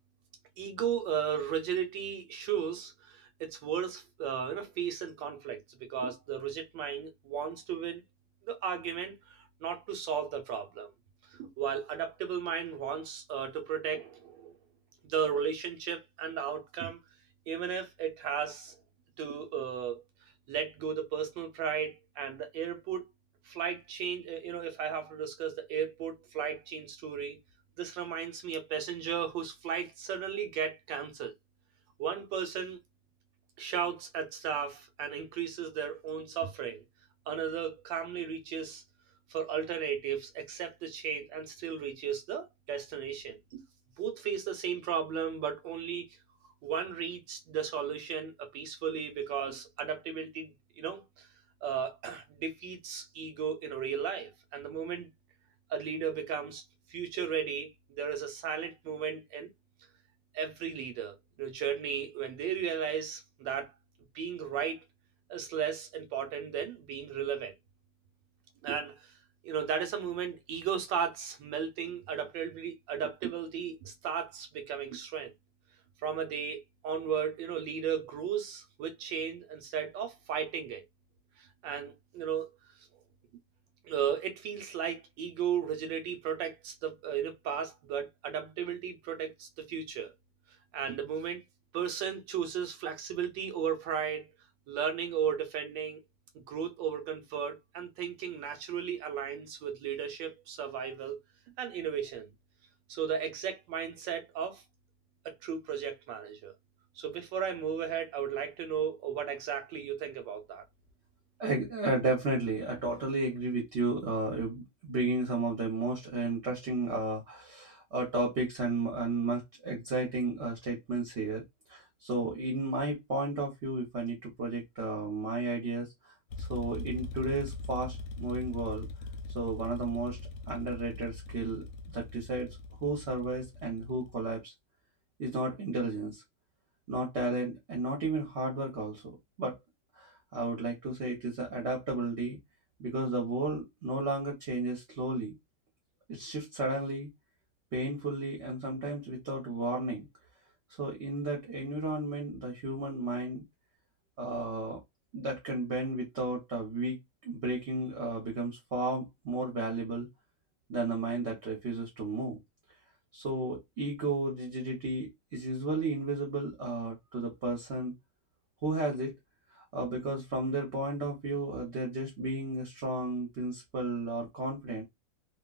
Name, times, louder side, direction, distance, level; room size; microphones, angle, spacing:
voice 1, 0.6-8.0 8.4-10.9 11.3-14.6 15.0-17.0 17.5-18.7 19.2-20.0 20.5-23.0 23.5-27.4 27.8-31.3 32.0-32.8 33.6-36.8 37.3-38.8 39.3-43.6 44.0-46.1 46.6-51.3 51.6-55.1 55.7-56.6 56.9-59.5 60.3-63.7 64.1-64.8 65.3-67.5 68.6-69.1 69.4-75.3 76.0-80.8 81.4-82.5 83.8-90.1 90.7-91.4 91.7-94.3 94.7-96.0 96.5-101.2 101.6-102.3 102.9-104.6 105.2-106.5 107.0-110.6, right 8 dB, 85° right, 1.4 m, -35 dB
voice 2, 111.4-121.4 121.7-125.9 126.4-128.9 129.3-130.2 130.5-131.6 131.9-134.5 135.2-136.2 136.9-139.6 139.9-142.4 142.8-145.4 146.1-147.1 147.7-150.1 150.8-153.4 154.2-154.8 155.1-157.0 157.2-160.1 160.7-162.4 163.1-167.9 168.6-169.1 169.6-174.8, right 2 dB, 50° right, 0.9 m, -33 dB
sound 1, 126.3-134.4, left 3 dB, 75° left, 1.1 m, -41 dB
2.9 x 2.5 x 2.3 m
omnidirectional pair, 2.0 m